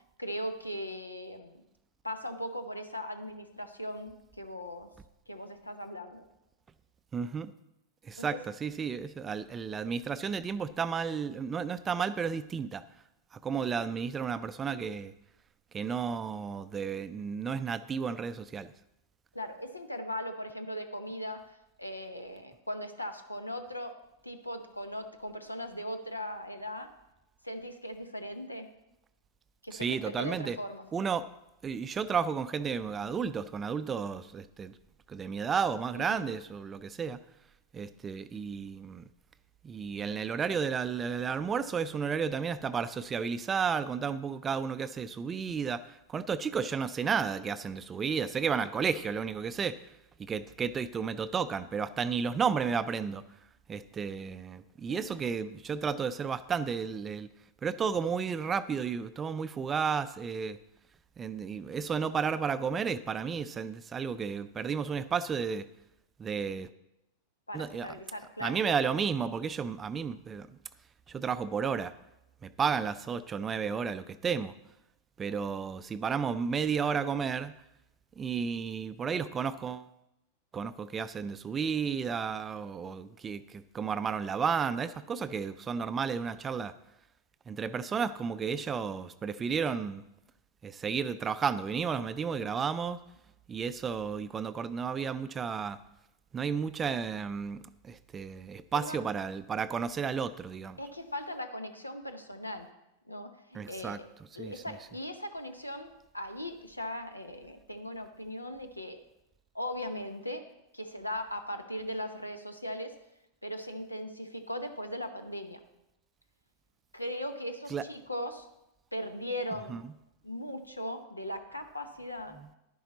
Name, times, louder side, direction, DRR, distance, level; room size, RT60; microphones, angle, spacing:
voice 1, 0.2-1.6 2.0-4.9 5.3-6.2 8.2-8.4 19.3-23.9 24.2-26.9 27.4-28.7 29.6-30.9 35.9-36.3 54.9-55.1 67.5-68.6 98.7-99.0 100.8-102.7 103.1-104.1 104.3-109.0 109.5-110.4 110.7-112.9 113.4-115.6 116.9-118.5 118.9-119.8 120.2-122.4, equal, 85° left, 8 dB, 0.9 m, -39 dB
voice 2, 7.1-7.5 8.1-8.3 8.6-12.8 13.4-15.1 15.7-18.7 29.7-30.6 30.9-31.2 31.6-34.7 35.1-37.2 37.7-39.0 39.6-45.8 46.1-49.8 50.3-53.2 53.7-57.3 57.6-60.6 61.2-65.7 66.2-66.7 67.5-67.9 68.4-70.5 71.1-71.9 72.4-74.5 75.2-77.5 78.2-79.9 80.5-86.7 87.5-90.0 90.6-93.0 93.5-95.8 96.3-100.8 103.5-104.0 104.4-104.5 117.7-117.8, right 6 dB, 20° right, 13 dB, 0.4 m, -32 dB
11.0 x 10.0 x 4.0 m, 0.88 s
figure-of-eight pair, 90°, 0 cm